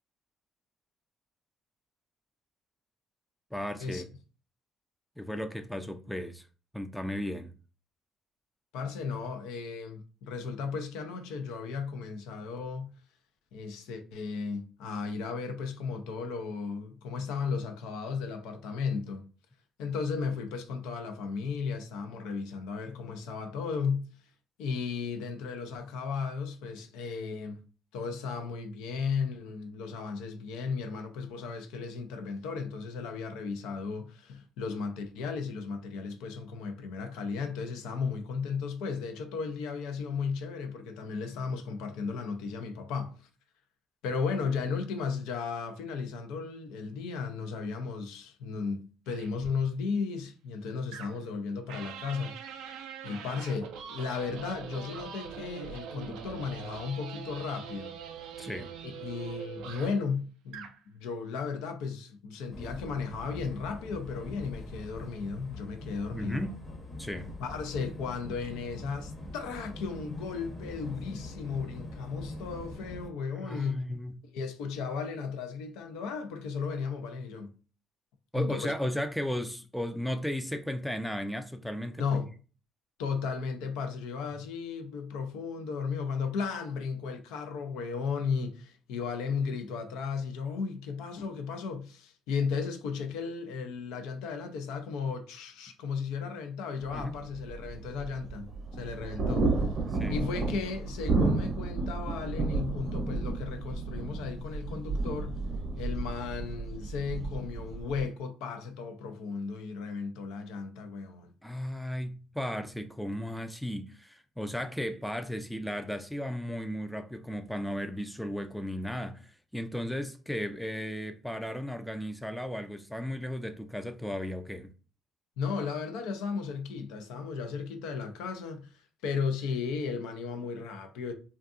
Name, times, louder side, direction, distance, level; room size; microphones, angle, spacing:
voice 1, 3.5-4.1 5.2-6.5 6.7-7.5 58.4-58.7 66.1-66.6 67.0-67.3 73.4-74.2 78.3-82.2 96.9-97.1 99.9-100.1 111.4-124.7, equal, ahead, 0.3 m, -35 dB
voice 2, 8.7-12.9 13.5-19.3 19.8-24.1 24.6-27.6 27.9-43.3 44.0-52.4 53.0-57.9 59.0-66.4 67.4-73.8 74.3-77.5 78.3-78.7 82.0-82.3 83.0-99.5 100.1-105.4 105.8-111.3 125.4-131.1, left 5 dB, 90° left, 0.4 m, -35 dB
sound 1, 49.1-49.3 50.9-51.3 51.7-60.1 60.5-60.8, right 8 dB, 85° right, 0.3 m, -43 dB
sound 2, 62.5-73.1, left 1 dB, 30° left, 0.9 m, -43 dB
sound 3, 96.8-108.0, right 3 dB, 50° right, 0.6 m, -32 dB
2.6 x 2.3 x 2.3 m
supercardioid pair, 75°, 0 cm